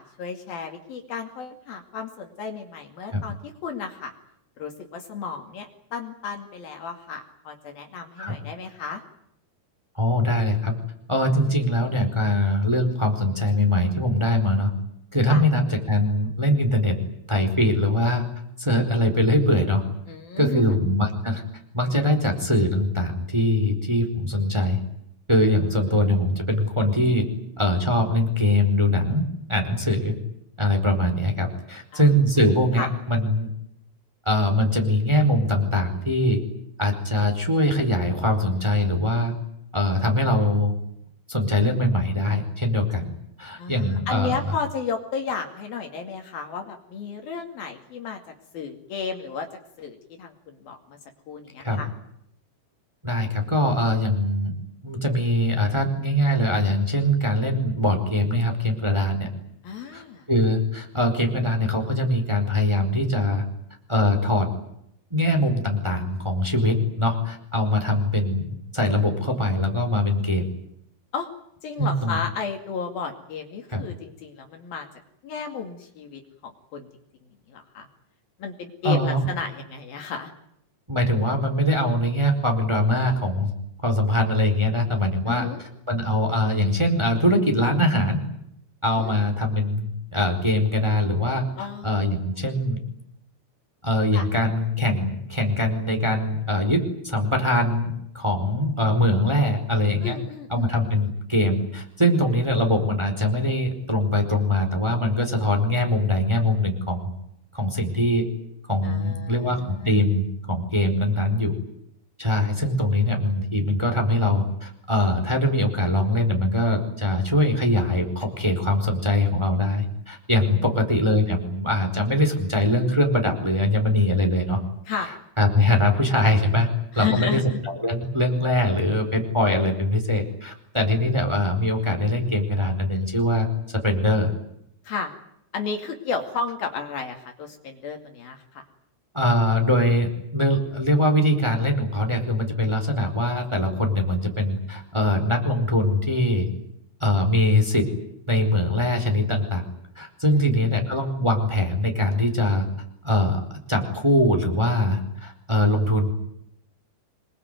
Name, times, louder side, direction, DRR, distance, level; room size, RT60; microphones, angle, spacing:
voice 1, 0.0-4.1 4.6-9.0 15.3-15.4 20.1-20.8 31.9-32.0 32.8-32.9 43.6-48.2 48.5-49.5 49.8-51.0 51.3-51.9 59.6-60.3 71.1-71.3 71.6-74.9 75.2-76.9 77.5-77.9 78.4-80.3 85.3-85.6 89.0-89.2 91.6-92.1 94.1-94.3 100.0-101.0 108.8-110.2 113.1-113.2 120.5-121.0 124.9-125.1 126.9-127.6 134.8-135.1 135.5-138.6 150.3-150.9, left 6 dB, 60° left, 4 dB, 4.0 m, -33 dB
voice 2, 9.9-10.8 11.1-14.7 15.1-17.0 17.3-18.2 18.6-19.8 20.4-21.4 21.7-24.8 25.3-27.3 27.6-30.1 30.6-33.5 34.2-36.4 36.8-39.3 39.7-40.7 41.3-43.1 43.4-44.4 51.6-51.8 53.0-54.5 54.8-59.3 59.9-63.4 63.9-64.5 65.1-70.4 71.8-72.2 73.7-73.8 78.8-79.3 80.9-83.5 83.8-85.5 85.9-88.2 88.8-91.4 91.8-92.8 93.8-100.2 100.5-107.1 107.5-108.3 108.7-111.6 112.2-124.6 125.4-126.7 127.0-127.4 127.8-134.3 139.1-146.5 147.0-147.9 148.3-149.6 149.9-152.7 153.0-153.4 153.7-156.1, left 1 dB, 5° right, 3 dB, 4.4 m, -22 dB
26.5 x 22.0 x 9.4 m, 0.75 s
omnidirectional pair, 4.9 m